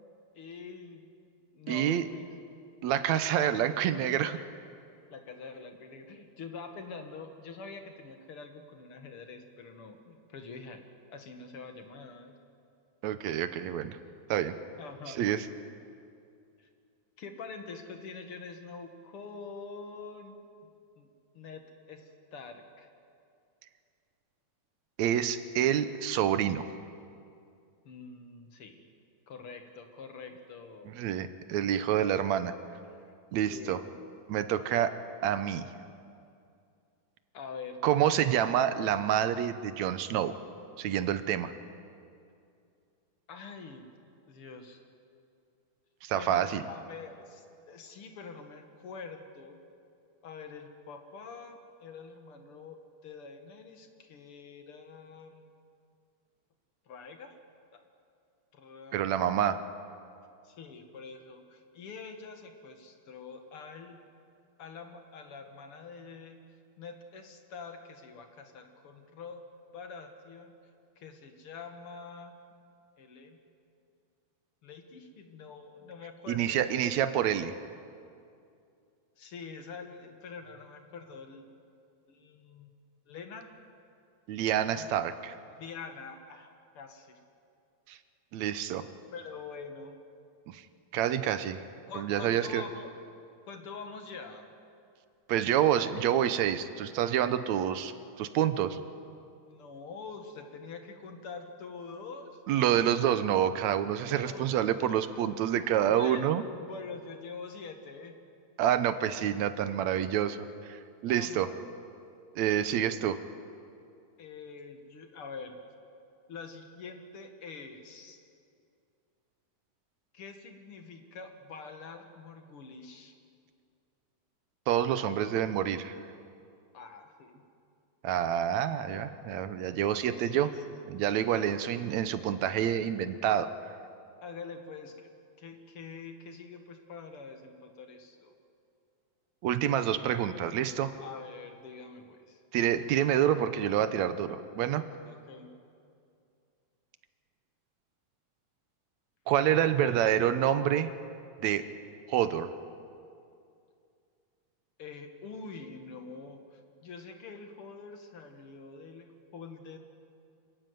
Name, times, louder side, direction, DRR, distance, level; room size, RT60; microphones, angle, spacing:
voice 1, 0.4-1.1 1.5-2.2 4.3-4.4 5.1-12.3 14.8-15.2 16.6-16.7 17.2-20.4 21.0-21.1 21.3-21.6 21.9-22.9 27.9-28.8 29.3-30.9 33.0-33.1 33.5-33.8 37.3-37.8 43.3-43.9 44.3-44.8 46.1-49.6 50.2-55.4 56.9-57.4 58.5-59.2 60.4-64.0 64.6-66.4 66.8-69.4 69.7-70.5 71.0-72.4 73.0-73.4 74.6-76.7 79.2-81.4 82.1-82.8 83.1-83.5 84.8-84.9 85.5-87.2 89.1-90.0 91.9-93.0 93.5-94.5 99.5-102.4 104.0-104.9 105.9-106.3 106.7-108.2 109.8-110.0 111.1-111.7 114.2-115.6 116.3-118.2 120.1-123.1 126.7-127.4 128.9-129.1 130.2-130.6 131.3-131.5 134.2-135.1 135.4-138.3 141.0-142.4 145.1-145.6 149.3-150.1 154.8-159.8, left 4 dB, 50° left, 6 dB, 2.1 m, -45 dB
voice 2, 1.7-2.0 2.8-4.4 13.0-14.0 14.3-14.6 15.1-15.4 25.0-26.6 30.9-32.5 33.3-33.8 34.3-35.0 35.2-35.7 37.8-40.4 40.8-41.5 46.0-46.6 58.9-59.6 76.3-77.5 84.3-85.4 87.9-88.0 88.3-88.9 90.5-90.6 90.9-91.6 91.9-92.6 95.3-97.9 98.2-98.8 102.5-106.4 108.6-110.4 110.6-111.5 112.4-113.2 124.7-126.0 128.0-130.5 130.9-133.5 139.4-140.9 142.5-144.8 149.3-150.9 151.4-151.7 152.1-152.5, right 10 dB, 75° right, 12 dB, 2.0 m, -27 dB
26.0 x 14.5 x 9.4 m, 2.5 s
omnidirectional pair, 3.6 m